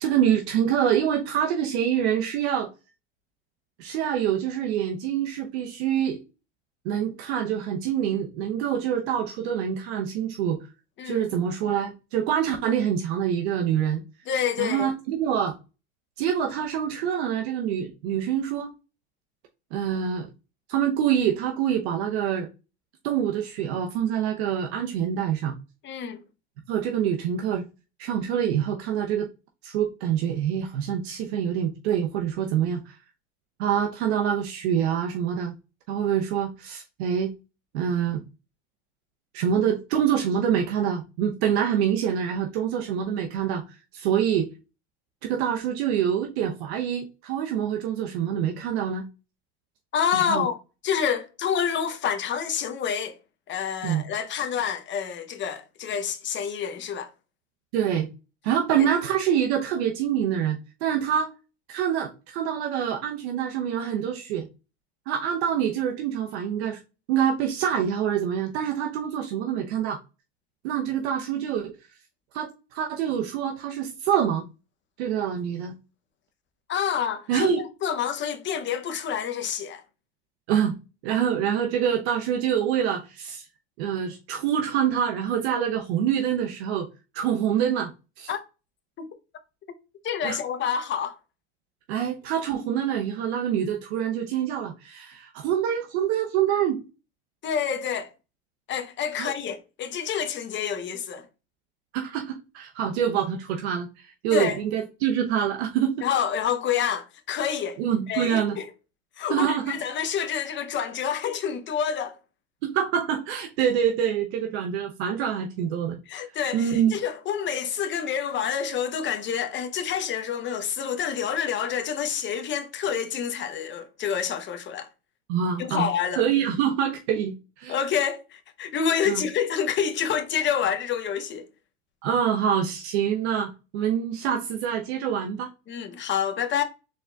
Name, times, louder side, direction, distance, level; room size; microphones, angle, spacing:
voice 1, 0.0-2.7 3.8-6.2 6.8-10.6 11.0-14.0 14.6-15.5 16.2-18.7 19.7-20.3 20.7-22.5 23.0-25.5 26.7-27.6 28.0-29.3 29.6-32.9 33.6-35.5 35.9-37.3 37.7-38.2 39.3-44.5 45.2-49.0 50.1-50.5 53.8-54.0 57.7-58.1 58.4-61.3 61.7-64.5 65.1-66.8 67.1-70.0 70.6-71.7 72.3-74.4 75.0-75.7 77.3-77.6 80.5-80.7 81.0-83.4 83.8-86.9 87.1-87.9 88.2-88.3 90.2-90.4 91.9-96.8 99.2-99.3 101.9-106.1 107.8-108.6 109.3-109.8 112.6-116.0 116.5-117.0 125.3-125.9 126.2-127.8 129.1-129.2 132.0-135.5, right 9 dB, 70° right, 0.8 m, -26 dB
voice 2, 14.3-14.9 25.8-26.2 49.9-50.6 50.8-53.2 53.5-57.1 58.8-58.9 76.7-79.8 88.3-88.4 89.0-89.1 90.0-91.2 97.4-98.1 98.7-101.3 104.3-104.6 106.0-107.8 108.1-108.7 109.2-112.2 116.1-124.9 125.6-126.2 127.7-131.5 135.7-136.6, left 8 dB, 35° left, 0.8 m, -28 dB
4.2 x 3.7 x 2.3 m
supercardioid pair, 105°, 33 cm